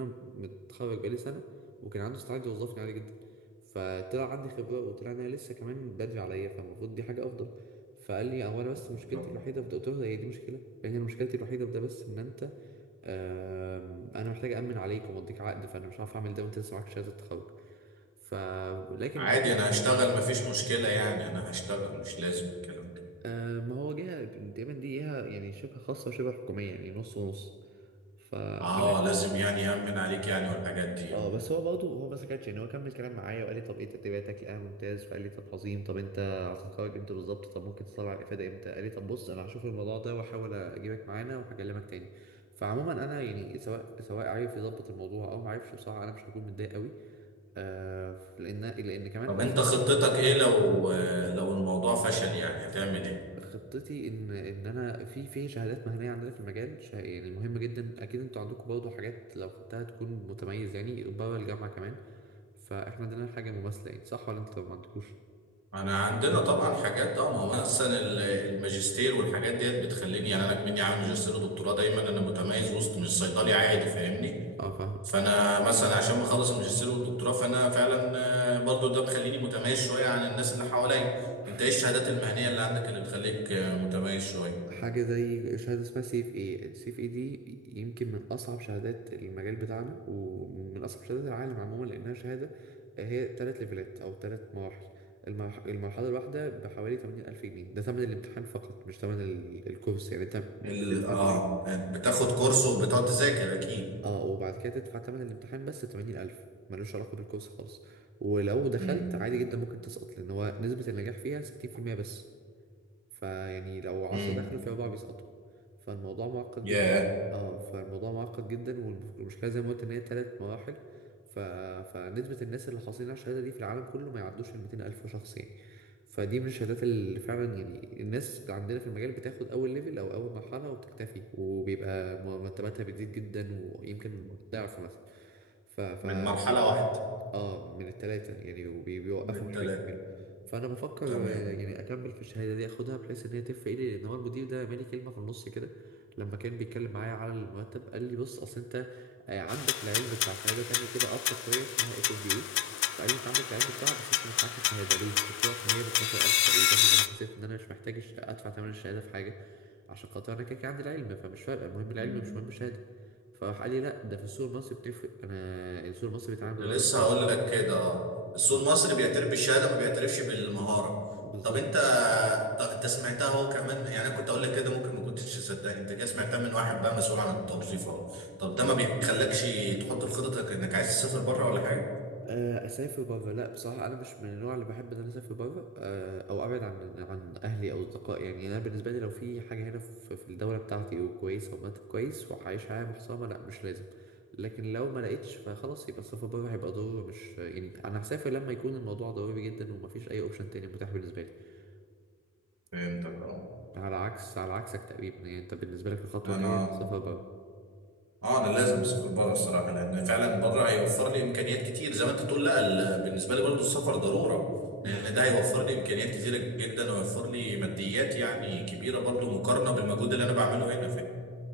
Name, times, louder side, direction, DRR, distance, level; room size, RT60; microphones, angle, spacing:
voice 1, 0.0-1.4 1.8-3.1 3.7-7.5 8.0-12.5 13.0-19.6 23.2-27.5 28.2-28.9 31.1-46.9 47.6-49.5 53.4-62.4 62.6-65.1 74.6-75.0 81.4-81.6 84.7-101.4 104.0-106.4 106.7-112.2 113.2-115.1 115.9-116.8 117.3-121.0 121.3-136.6 137.3-140.0 140.5-162.8 163.3-167.1 168.5-168.7 171.2-171.6 182.2-201.6 203.7-207.2 214.8-215.0, right 4 dB, 45° right, 9 dB, 0.4 m, -37 dB
voice 2, 19.2-23.0 28.6-31.3 49.3-53.2 65.7-74.3 75.1-81.1 81.5-84.6 100.6-103.9 108.8-109.0 114.1-114.4 116.6-117.0 136.0-136.8 139.2-139.8 141.1-141.4 162.0-162.2 166.6-168.0 168.3-170.9 171.4-181.8 202.7-203.4 206.2-206.7 208.2-214.4 214.8-221.0, right 1 dB, 85° right, 3 dB, 1.7 m, -28 dB
sound 1, 149.5-157.1, left 14 dB, 55° left, 0.3 m, -29 dB
13.0 x 11.0 x 4.4 m, 2.1 s
head